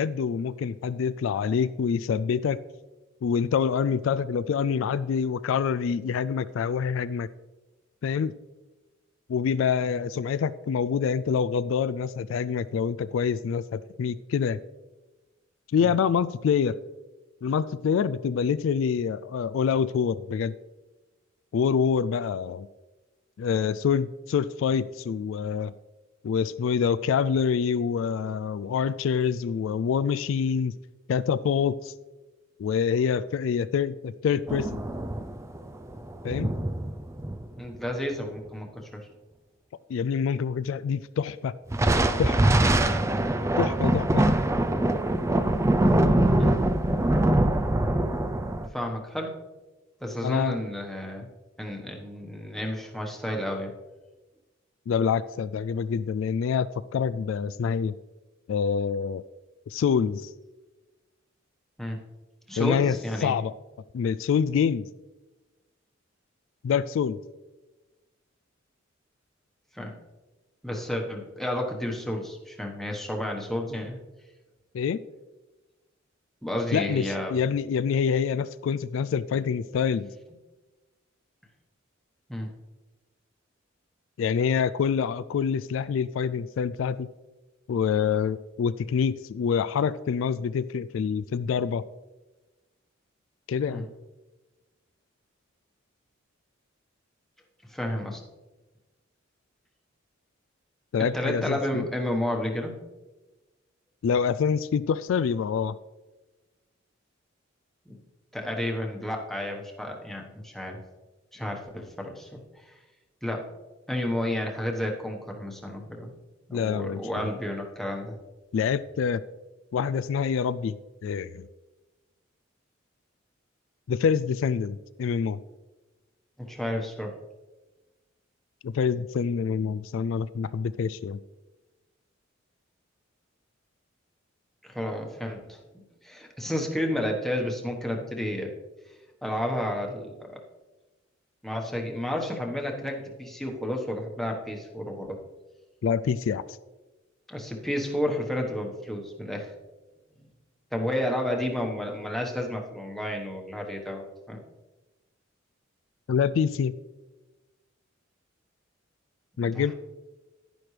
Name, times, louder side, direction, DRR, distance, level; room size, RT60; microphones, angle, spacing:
voice 1, 0.0-2.6 3.2-7.3 8.0-8.3 9.3-14.6 15.7-16.8 17.4-20.5 21.5-22.7 23.4-25.7 26.2-30.7 31.1-31.9 32.6-34.8 36.2-36.5 39.9-41.5 42.2-42.4 43.6-44.2 50.2-50.6 54.9-57.9 58.5-59.2 59.7-60.3 62.6-63.0 63.2-63.5 63.9-64.9 66.6-67.2 74.7-75.0 76.7-80.1 84.2-87.1 87.7-91.8 93.5-93.9 100.9-101.9 104.0-105.8 116.5-117.3 118.5-119.2 119.7-120.8 121.0-121.3 123.9-125.4 128.6-131.2 145.8-146.4 156.1-156.7 159.4-159.7, left 6 dB, 75° left, 15 dB, 0.3 m, -26 dB
sound 1, 34.5-37.8 41.7-48.7, right 1 dB, 15° right, 0.4 m, -23 dB
voice 2, 37.6-39.1 46.4-46.6 48.7-49.3 50.0-51.3 51.6-53.7 61.8-62.0 62.5-63.3 69.7-69.9 70.6-74.0 76.4-77.3 82.3-82.5 93.7-93.8 97.7-98.2 101.0-102.7 107.9-108.0 108.3-110.8 111.3-112.7 113.2-113.5 113.9-116.1 116.5-118.2 126.4-127.1 134.6-135.6 136.0-138.5 139.2-140.4 141.4-145.2 147.3-149.5 150.2-150.3 150.7-154.4 159.5-159.7, left 1 dB, ahead, 0 dB, 1.2 m, -31 dB
10.5 x 10.5 x 3.3 m, 1.2 s
head